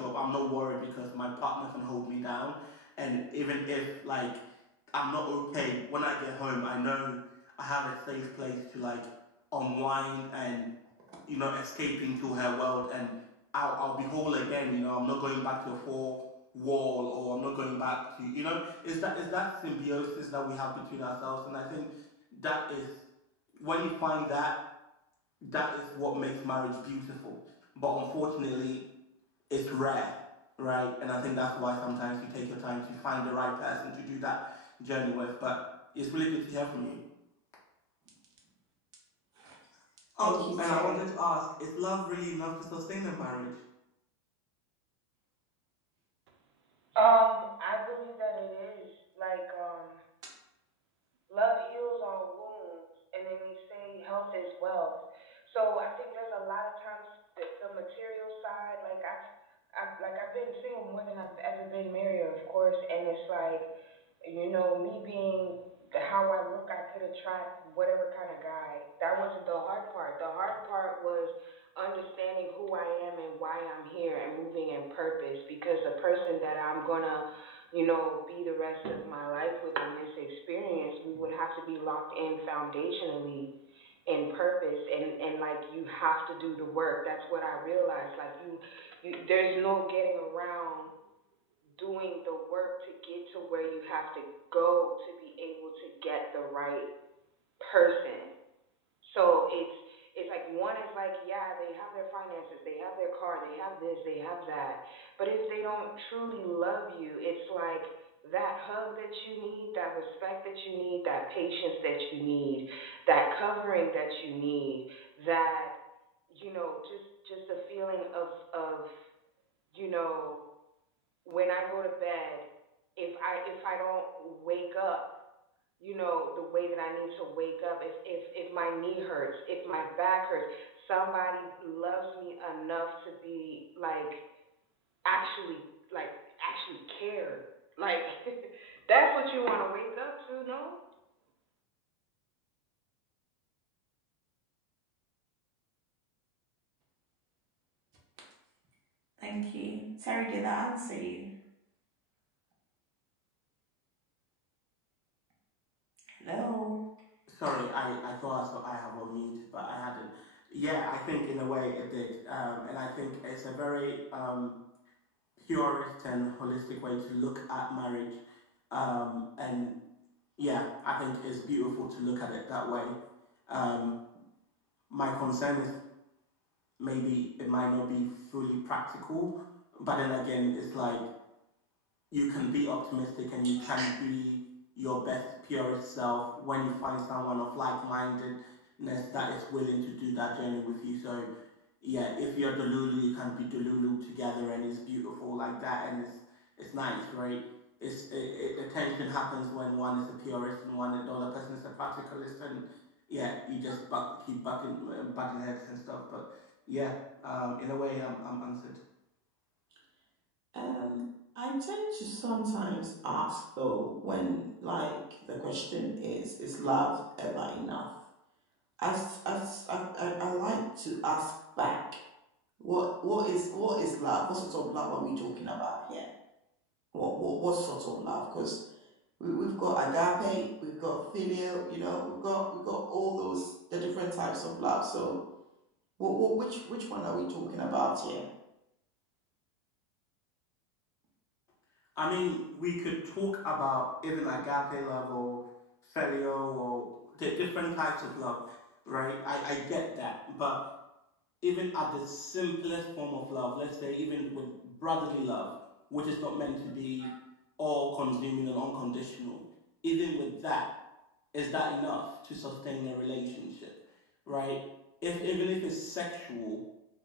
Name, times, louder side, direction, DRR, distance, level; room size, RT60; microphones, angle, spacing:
voice 1, 0.0-4.3 4.9-7.2 7.6-9.0 9.5-10.7 11.3-13.1 13.5-16.2 16.5-21.9 22.4-22.9 23.6-24.5 25.4-27.4 27.8-28.8 29.5-30.2 30.6-35.6 35.9-37.0 40.1-43.5 157.3-164.5 165.5-168.3 168.7-169.7 170.4-172.9 173.5-174.0 174.9-175.7 176.8-179.4 179.8-181.0 182.1-184.4 184.8-188.5 188.8-191.3 191.8-196.1 196.6-197.4 197.8-201.3 202.1-202.6 203.1-206.2 206.7-206.9 207.2-208.7 242.0-245.4 245.9-248.6 248.9-250.6 251.4-255.5 255.9-257.1 257.6-259.4 259.8-260.6 261.3-263.7 264.3-264.6 265.0-266.6, left 2 dB, 20° left, -4 dB, 0.7 m, -34 dB
voice 2, 40.2-41.1 149.2-151.3 156.2-156.8 183.6-183.9 210.5-211.0 211.4-215.0 215.3-217.9 218.8-221.8 222.6-226.1 226.9-228.6 229.2-235.1 236.0-238.2 257.0-257.2, right 2 dB, 30° right, -2 dB, 0.6 m, -33 dB
voice 3, 46.9-48.9 49.2-50.0 51.3-52.8 53.1-54.9 55.2-57.0 57.4-59.2 59.7-63.6 64.2-65.5 65.9-71.3 71.8-83.5 83.8-90.9 91.8-94.2 94.5-96.8 97.6-98.3 99.0-107.8 108.2-115.7 116.3-117.0 117.2-118.8 119.7-120.4 121.3-122.4 123.0-125.0 125.8-134.2 135.0-135.6 135.9-136.1 136.4-137.4 137.8-138.2 138.5-140.8, right 5 dB, 75° right, 4 dB, 0.6 m, -33 dB
2.4 x 2.1 x 3.6 m, 0.86 s
supercardioid pair, 170°, 14 cm